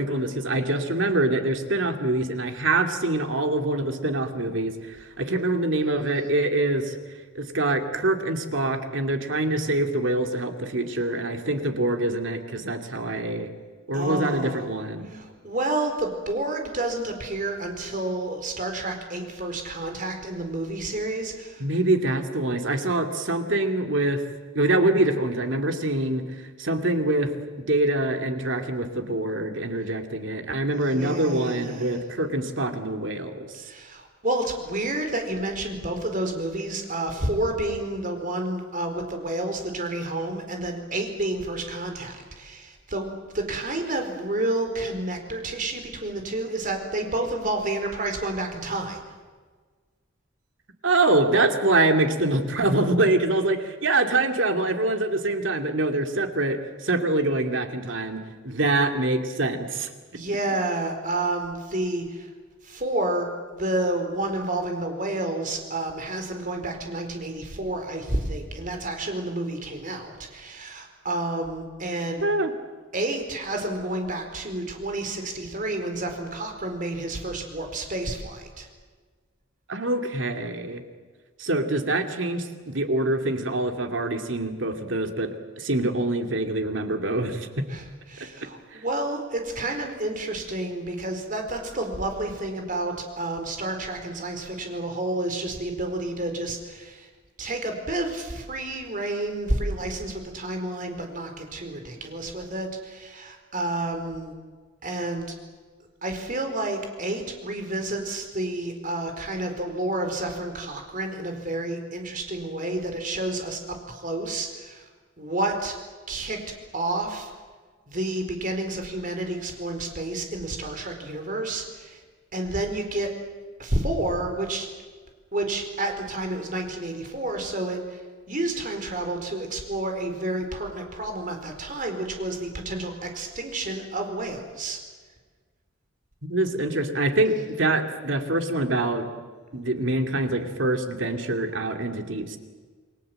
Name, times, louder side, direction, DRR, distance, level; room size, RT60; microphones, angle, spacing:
voice 1, 0.0-7.0 7.3-13.5 13.9-15.1 21.6-24.2 24.5-26.2 26.6-27.3 27.7-33.5 50.8-59.9 72.2-72.5 79.7-80.8 81.4-87.6 136.3-139.1 139.5-142.4, right 2 dB, 75° right, 6 dB, 2.7 m, -25 dB
voice 2, 13.9-14.6 15.1-21.6 30.7-32.0 33.6-49.0 60.1-62.3 62.6-72.2 72.9-78.7 87.7-97.1 97.4-104.3 104.8-105.3 106.0-114.8 115.2-115.8 116.1-116.4 116.7-117.3 117.9-122.0 122.3-123.1 123.6-124.7 125.3-128.0 128.3-134.8, right 2 dB, 45° right, 4 dB, 4.5 m, -30 dB
29.0 x 21.5 x 7.9 m, 1.5 s
head